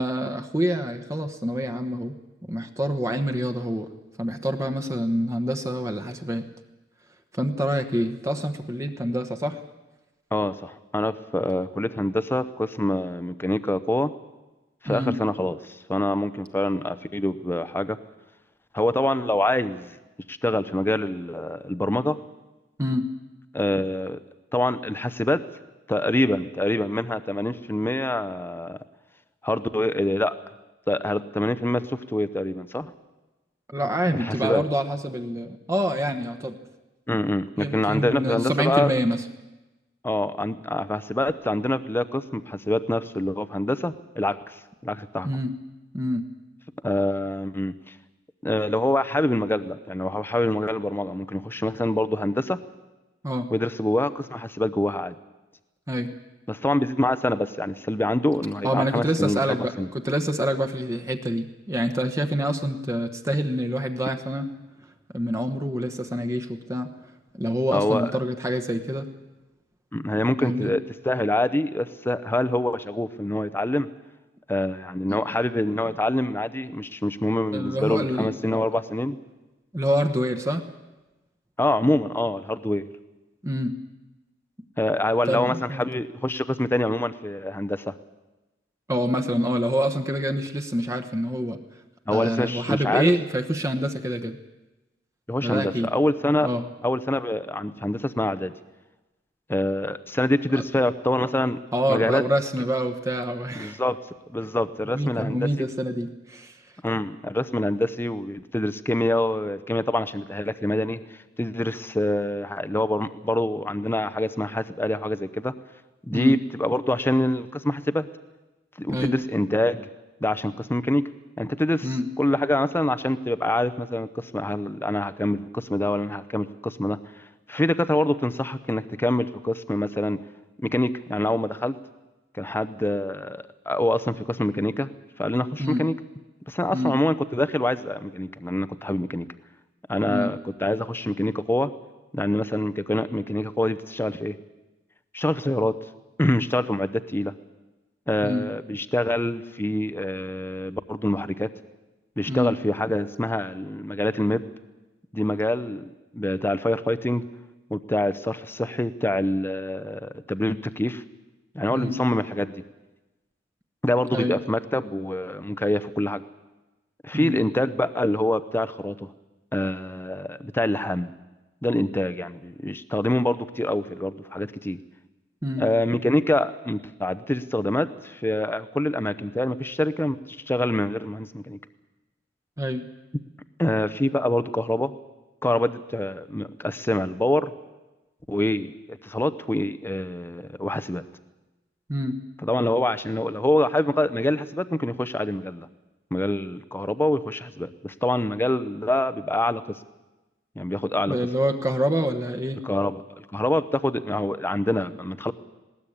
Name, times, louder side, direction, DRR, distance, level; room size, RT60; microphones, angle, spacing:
voice 1, 0.0-2.1 2.5-3.9 4.2-6.5 7.3-9.6 14.8-15.2 22.8-23.1 33.7-36.6 37.6-39.2 45.2-45.5 45.9-46.2 53.2-53.4 55.9-56.1 58.6-64.5 65.1-66.9 67.3-69.1 70.4-70.7 77.5-78.3 79.7-80.6 83.4-83.7 85.3-85.8 88.9-91.6 92.1-94.4 95.4-95.9 96.4-96.6 100.5-100.6 101.7-103.8 104.9-106.5 116.1-116.4 118.9-119.2 121.8-122.0 135.6-135.8 136.7-137.0 140.1-140.3 148.2-148.4 152.3-152.5 161.7-162.0 164.1-164.4 167.1-167.4 175.4-175.6 182.6-182.8 191.9-192.1 201.1-202.6, equal, 15° right, 7 dB, 1.1 m, -26 dB
voice 2, 10.3-14.1 14.8-18.0 18.7-20.0 20.3-22.2 23.5-24.2 24.5-25.4 25.9-28.8 29.4-30.3 30.9-32.9 34.1-34.6 37.1-38.9 40.0-44.5 44.8-45.3 46.8-47.9 48.4-52.6 53.5-55.1 56.5-59.9 67.7-68.1 69.9-73.9 74.5-79.2 81.6-82.9 84.8-87.9 92.1-93.1 95.3-96.5 96.8-98.5 99.5-101.6 101.9-102.2 103.6-104.0 104.3-105.7 106.8-111.0 111.4-115.5 116.1-118.1 118.8-119.9 120.2-121.0 121.4-121.9 122.2-127.0 127.5-130.2 130.6-131.8 132.4-134.9 135.2-135.9 136.5-139.3 139.9-141.7 142.1-144.3 145.1-145.7 146.2-147.3 148.1-151.5 152.2-154.5 155.1-155.8 156.1-157.2 157.7-161.0 161.5-162.6 163.8-166.2 167.0-168.9 169.5-171.1 171.6-174.8 175.6-181.6 183.6-184.9 185.4-187.5 188.3-191.0 192.4-195.7 196.1-199.6 200.6-201.1 202.6-205.3, left 1 dB, 10° left, 13 dB, 0.7 m, -25 dB
19.5 x 18.5 x 8.7 m, 1.1 s
head